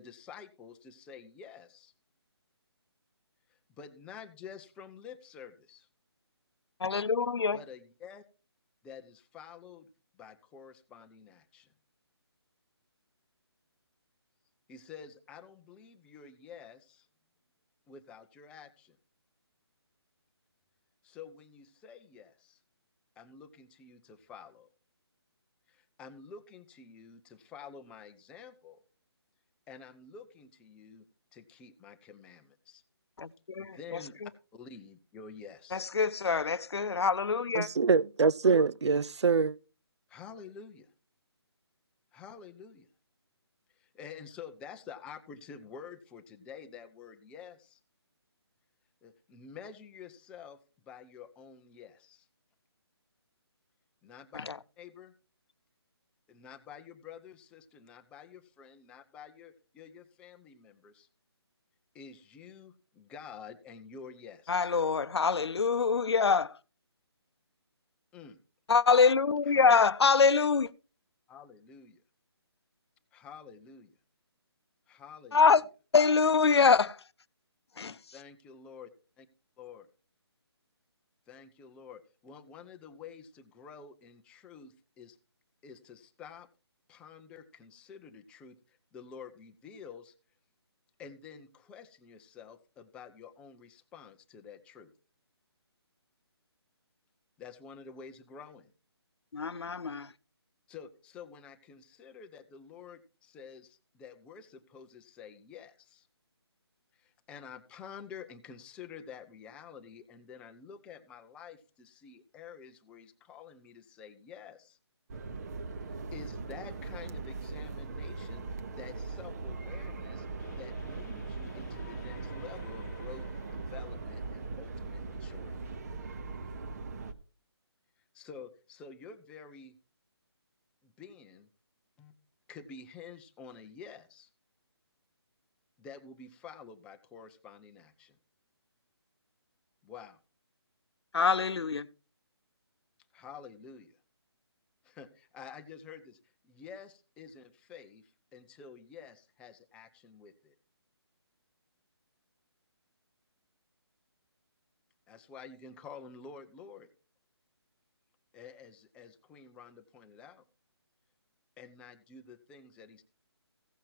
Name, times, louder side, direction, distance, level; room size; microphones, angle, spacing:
voice 1, 0.0-1.9 3.8-5.9 7.5-8.2 8.8-11.7 14.7-17.1 17.9-19.0 21.0-22.6 23.2-24.7 25.7-28.8 29.7-31.1 31.3-32.8 33.6-35.9 40.1-40.9 42.1-42.9 43.8-47.8 49.0-52.3 54.0-54.5 54.8-55.1 56.3-61.1 61.9-64.7 68.1-68.4 69.5-69.8 71.3-72.0 73.1-73.9 74.9-75.6 78.1-78.9 79.2-79.3 79.6-79.9 81.3-85.2 85.6-86.5 86.9-90.1 91.0-94.9 97.4-98.7 100.7-106.1 107.0-114.8 115.8-125.7 128.1-129.7 130.8-131.5 132.0-132.1 132.5-134.3 135.8-138.2 139.8-140.2 143.1-144.0 144.8-146.2 146.4-150.5 155.1-156.9 158.3-160.4 161.6-163.0, left 6 dB, 5° left, 0.6 m, -49 dB
voice 2, 6.8-7.6 33.2-34.3 35.7-37.7 54.3-54.6 64.5-66.6 68.7-70.7 75.3-75.6 75.9-77.0 77.8-78.0 99.3-100.1 141.1-141.9, left 5 dB, 70° left, 0.7 m, -25 dB
voice 3, 37.5-39.6, right 5 dB, 80° right, 0.5 m, -25 dB
sound 1, 115.1-127.1, right 3 dB, 35° right, 1.1 m, -40 dB
Train, 120.4-125.7, left 6 dB, 40° left, 1.0 m, -56 dB
16.0 x 7.3 x 4.5 m
figure-of-eight pair, 155°, 14 cm